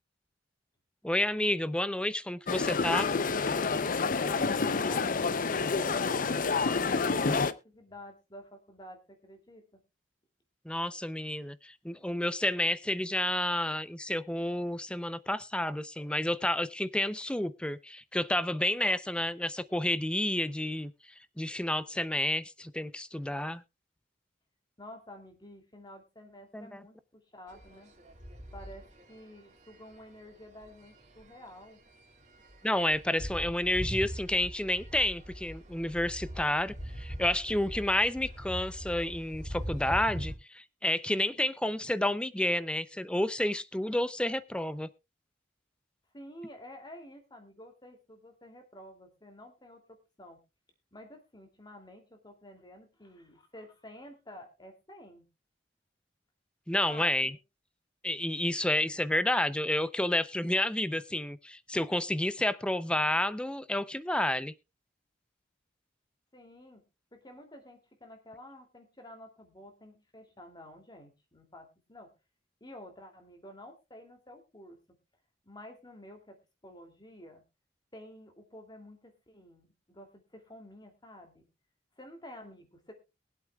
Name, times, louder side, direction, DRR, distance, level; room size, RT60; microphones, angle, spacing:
voice 1, 1.0-3.1 10.7-20.9 21.4-23.6 26.5-26.8 32.6-44.9 56.7-57.3 58.0-64.5, left 1 dB, 5° left, 15 dB, 0.6 m, -30 dB
sound 1, 2.5-7.5, left 4 dB, 50° left, 0.6 m, -28 dB
voice 2, 4.2-9.8 24.8-27.9 28.5-31.8 46.1-50.4 50.9-55.3 56.9-57.4 66.3-66.8 67.1-72.1 72.6-74.8 75.4-76.4 76.6-77.4 77.9-81.5 82.0-82.9, left 1 dB, 25° left, 5 dB, 2.8 m, -50 dB
sound 2, 27.5-29.2 29.7-30.0 30.6-31.2 31.5-31.6 31.9-32.0 32.1-40.3, equal, 45° right, 2.5 m, -41 dB
22.5 x 8.2 x 2.3 m, 0.26 s
head